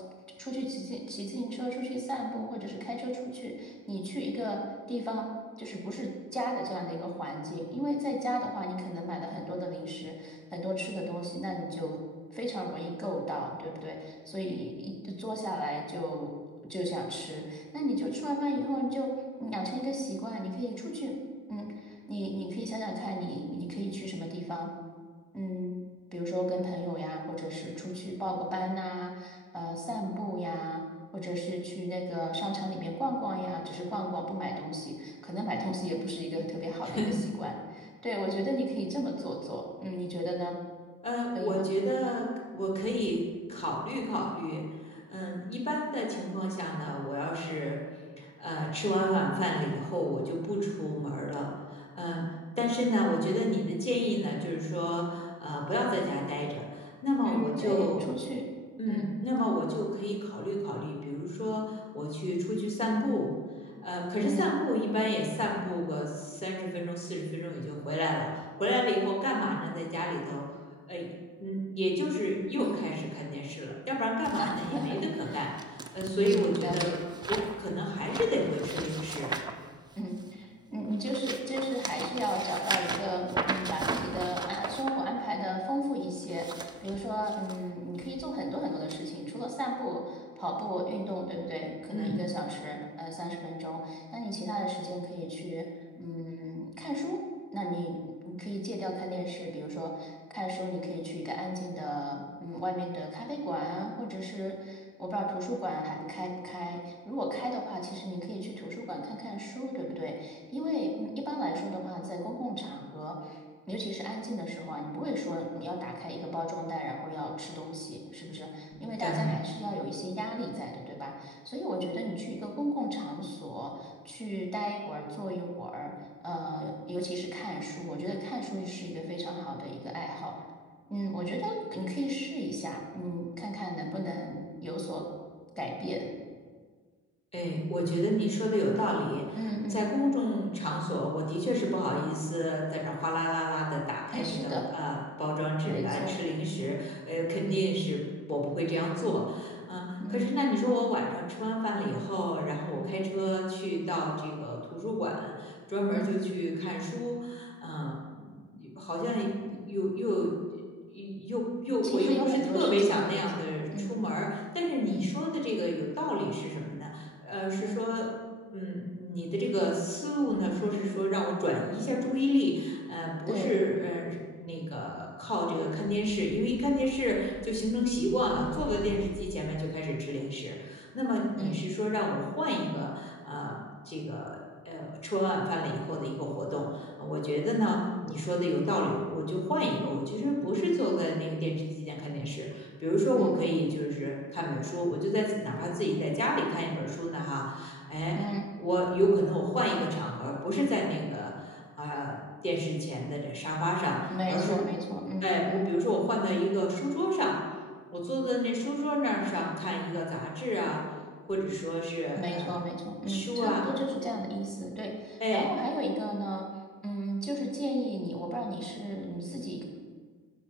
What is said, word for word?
出去骑自骑自行车出去散步，或者是开车出去，你去一个地方就是不是家的这样的一个环境，因为在家的话，你可能买了很多的零食，很多吃的东西，那你就非常容易够到，对不对？所以一坐下来就就想吃，那你就吃完饭以后，你就养成一个习惯，你可以出去，嗯，你你可以想想看你你可以去什么地方，嗯，比如说跟朋友呀，或者是出去报个班呐、啊，呃，散步呀，或者是去那个商场里面逛逛呀，只是逛逛不买东西，可能买东西也不是一个特别好的一个习惯。对，我觉得你可以这么做做，嗯，你觉得呢？呃，我觉得我可以考虑考虑。嗯，一般的情况下呢，我要是呃吃完晚饭了以后，我就不出门了。嗯，但是呢，我觉得你的建议呢，就是说呃不要在家待着，那么我就出去，嗯，那么我就可以考虑考虑，比如说我去出去散步，呃，可是散步一般也散步个三十分钟、四十分钟也就回来了，回来了以后干嘛呢？在家里头，哎，嗯，也就是又开始看电视了，要不然干嘛呢？也没得可干，呃，所以我觉得可能还是得多吃零食。嗯嗯，你就是就是还是要找到一个嗯，把自己的安生活安排的丰富一些，比如说嗯，你可以做很多很多的事情，除了散步、跑步、运动，对不对？可能一个小时呃三十分钟，那你其他的时间可以去嗯看书，那你。你可以戒掉看电视，比如说看书，你可以去一个安静的，嗯，外面的咖啡馆，或者是我不知道图书馆还开不开。如果开的话，其实你可以去图书馆看看书，对不对？因为、嗯、一般来说的话，在公共场合，尤其是安静的时候啊，你不会说你要打开一个包装袋，然后要吃东西，是不是？因为大家还是要有一些压力在的，对吧？所以我觉得你去一个公共场所去待一会儿，坐一会儿，呃，尤其是看书，我觉得看书是一个非常好的一个爱好。嗯，我觉得你可以试一下，嗯，看看能不能有所改变。哎，我觉得你说的有道理。嗯，在公众场所，我的确是不好意思在那哗啦啦啦的打开那个呃包装纸来吃零食，呃，肯定是我不会这样做。嗯，可是那你说我晚上吃完饭了以后，然后我开车去到这个图书馆，专门就去看书，嗯，好像又又又又我又不是特别想那样的出门，但是你说的这个有道理是什么呢？呃，是说，嗯，你的这个思路呢，说是说让我转移一下注意力，呃，不是呃那个靠这个看电视，因为一看电视就形成习惯了，坐在电视机前面就开始吃零食。那么你是说让我换一个呃这个呃吃完晚饭了以后的一个活动？我觉得呢，你说的有道理，我就换一个，我其实不是坐在那个电视机前看电视。比如说，我可以就是看本书，我就在哪怕自己在家里看一本书呢，哈，哎，我有可能我换一个场合，不是在那个啊、呃、电视前的这沙发上，没错没错，哎，我比如说我换到一个书桌上，我坐在那书桌那上看一个杂志啊，或者说是没错没错，书啊，差不多就是这样的意思，对。哎、然后还有一个呢，嗯，就是建议你，我不知道你是你自己。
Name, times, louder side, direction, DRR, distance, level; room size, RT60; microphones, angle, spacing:
voice 1, 0.4-4.6 4.9-5.3 5.6-12.0 12.3-16.3 16.7-19.1 19.4-21.1 21.5-24.7 25.3-25.7 26.1-30.8 31.1-40.5 41.3-41.7 57.2-58.5 58.9-59.1 64.2-64.5 72.6-72.8 74.3-75.4 76.2-77.0 80.0-97.2 97.5-113.4 113.7-130.4 130.9-135.0 135.6-136.1 139.3-139.8 144.1-144.7 145.6-146.2 147.4-147.7 150.0-150.3 155.9-156.1 161.8-163.2 163.7-163.9 164.9-165.1 167.6-167.8 173.3-173.5 181.4-181.6 193.2-193.3 198.1-198.4 204.1-205.6 212.1-219.6, equal, 5° left, -1 dB, 1.7 m, -35 dB
voice 2, 41.0-42.3 42.5-43.2 43.5-47.8 48.2-58.0 58.8-63.3 63.6-70.4 70.9-71.1 71.4-76.9 77.3-79.4 91.9-92.2 119.0-119.4 137.3-139.4 139.7-160.3 160.9-168.1 168.5-184.4 184.7-198.2 198.6-202.2 202.4-204.6 205.2-207.4 207.9-211.0 211.3-212.5 213.1-213.6 215.2-215.5, equal, 20° left, -3 dB, 1.8 m, -31 dB
sound 1, 74.2-80.4 80.8-84.9 86.2-87.6 88.0-88.3 88.9-89.0, right 3 dB, 15° right, 0.4 m, -37 dB
sound 2, 175.8-179.5, left 2 dB, 75° left, 0.9 m, -45 dB
5.4 x 4.2 x 6.1 m, 1.5 s
cardioid pair, 90°, 30 cm